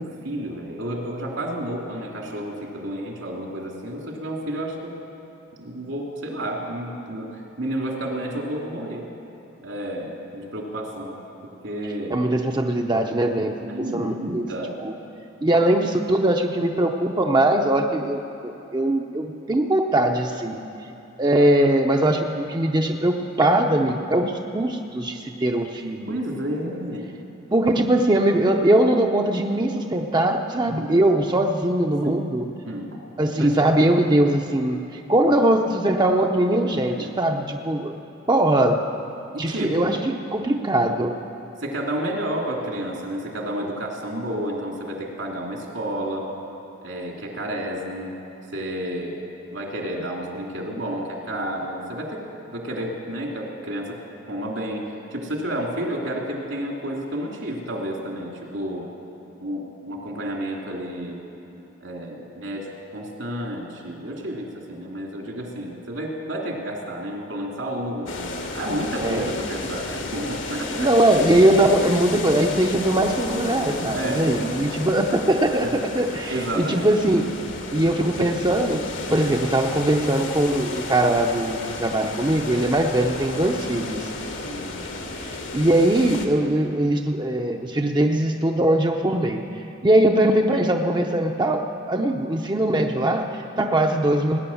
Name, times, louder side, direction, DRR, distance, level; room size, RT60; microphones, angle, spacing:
voice 1, 0.0-5.0 5.6-9.1 9.6-11.2 11.4-12.2 13.7-14.7 26.1-27.1 30.6-31.0 32.0-32.3 32.6-33.0 33.4-33.8 36.9-37.1 39.3-40.0 41.6-46.3 46.8-48.2 48.5-49.2 49.5-58.9 59.4-61.2 61.8-70.9 73.9-74.3 75.6-76.9 84.4-84.7, right 1 dB, 75° right, 0 dB, 2.8 m, -31 dB
voice 2, 12.1-14.5 14.8-14.9 15.4-20.6 21.2-26.2 27.5-32.5 33.2-37.9 38.3-38.8 39.4-41.2 69.0-69.3 70.7-77.3 77.7-84.1 85.2-94.4, right 1 dB, 20° right, 2 dB, 0.6 m, -21 dB
sound 1, 68.1-86.3, left 2 dB, 75° left, 1.8 m, -32 dB
18.5 x 10.0 x 7.1 m, 2.9 s
head